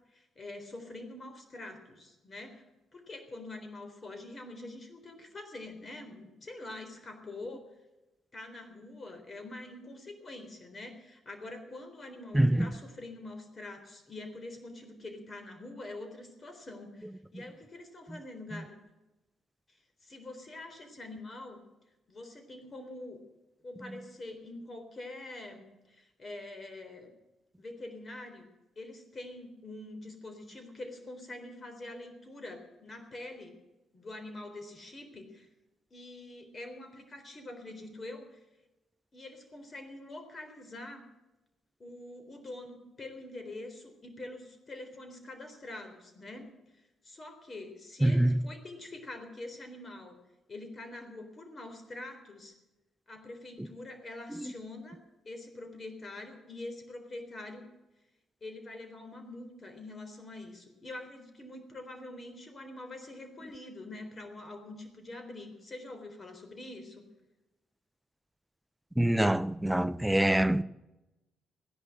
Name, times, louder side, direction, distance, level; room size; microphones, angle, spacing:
voice 1, 0.1-2.6 2.9-7.7 8.3-18.8 20.0-21.6 22.1-23.2 23.6-27.1 27.6-28.5 28.8-33.5 33.9-35.5 35.9-38.4 39.1-41.0 41.8-46.5 47.0-50.2 50.5-52.5 53.1-55.0 55.2-57.6 58.4-67.0, left 2 dB, 40° left, 3.8 m, -45 dB
voice 2, 12.3-12.7 17.3-17.4 18.1-18.2 18.5-18.6 48.0-48.4 53.6-53.7 54.3-54.5 69.0-70.6, right 1 dB, 5° right, 0.6 m, -26 dB
15.5 x 11.0 x 7.8 m
hypercardioid pair, 45°, 0 cm